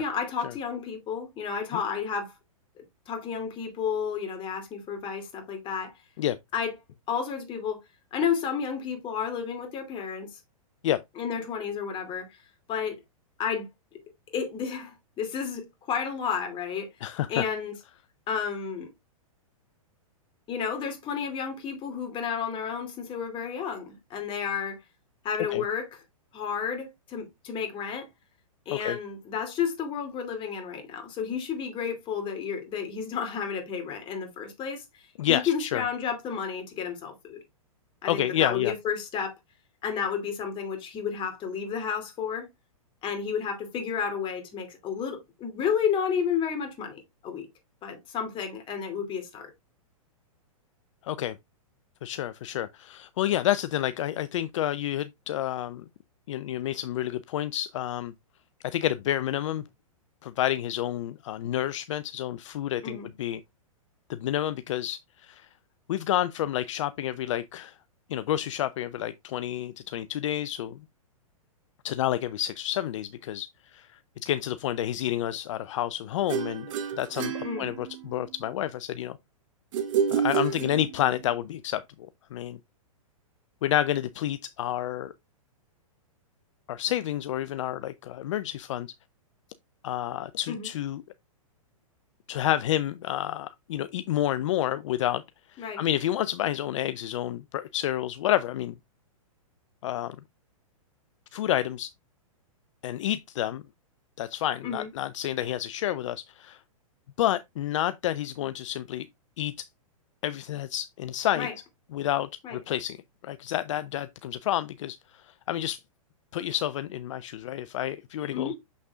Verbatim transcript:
Yeah, I talk sure. to young people. You know, I talk. I have talked to young people. You know, they ask me for advice, stuff like that. Yeah. I all sorts of people. I know some young people are living with their parents. Yeah. In their twenties or whatever, but I, it this is quite a lot, right? And, um, you know, there's plenty of young people who've been out on their own since they were very young, and they are having okay. to work hard to to make rent. And okay. that's just the world we're living in right now. So he should be grateful that you're that he's not having to pay rent in the first place. Yes, he can sure. scrounge up the money to get himself food. I okay, think that, yeah, that would yeah. be a first step, and that would be something which he would have to leave the house for, and he would have to figure out a way to make a little, really not even very much money a week, but something, and it would be a start. Okay, for sure, for sure. Well, yeah, that's the thing. Like, I, I think uh, you had um, you you made some really good points. Um, I think at a bare minimum, providing his own uh, nourishment, his own food, I think mm-hmm. would be the minimum, because we've gone from like shopping every like, you know, grocery shopping every like twenty to twenty-two days. So to now like every six or seven days, because it's getting to the point that he's eating us out of house and home. And that's some, a point I brought, brought up to my wife. I said, you know, I, I'm thinking any planet that would be acceptable. I mean, we're not going to deplete our our savings or even our like uh, emergency funds uh, to mm-hmm. to to have him uh, you know, eat more and more without. Right. I mean, if he wants to buy his own eggs, his own cereals, whatever. I mean, um, food items, and eat them. That's fine. Mm-hmm. Not not saying that he has to share with us, but not that he's going to simply eat everything that's in sight right. without right. replacing it, right? Because that, that that becomes a problem. Because, I mean, just put yourself in, in my shoes, right? If I if you were to mm-hmm. go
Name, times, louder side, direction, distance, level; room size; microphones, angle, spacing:
voice 1, 0.0-2.3 3.1-5.9 6.5-6.7 7.1-7.8 8.1-10.4 11.2-12.3 12.7-13.0 13.4-13.7 14.3-16.9 17.3-17.7 18.3-18.9 20.5-24.8 25.2-25.9 26.3-28.1 28.7-35.0 35.3-37.4 38.0-39.4 39.8-42.5 43.0-47.5 47.8-49.5 62.8-63.1 77.4-77.7 90.5-90.7 95.6-95.8 104.6-104.9 111.4-111.5 112.4-112.6 118.3-118.6, left 7 dB, 30° left, 2.5 m, -31 dB
voice 2, 17.0-17.4 25.5-25.6 28.7-29.0 35.2-35.8 38.1-38.7 51.0-51.4 52.0-55.8 56.3-58.1 58.6-59.6 60.2-63.4 64.1-65.5 65.9-67.7 68.1-70.8 71.8-73.9 74.2-76.7 77.0-79.2 80.1-81.8 82.3-82.6 83.6-85.1 86.7-88.9 89.8-91.0 92.3-95.2 95.5-98.7 99.8-100.2 101.3-101.9 102.8-103.6 104.2-106.6 107.2-109.1 109.4-109.7 110.2-111.5 111.9-113.0 113.2-115.0 115.5-115.8 116.3-118.6, left 12 dB, 60° left, 0.5 m, -29 dB
sound 1, 76.3-78.2 79.7-81.3, right 7 dB, 60° right, 1.4 m, -29 dB
6.9 x 6.3 x 2.4 m
hypercardioid pair, 120°, 18 cm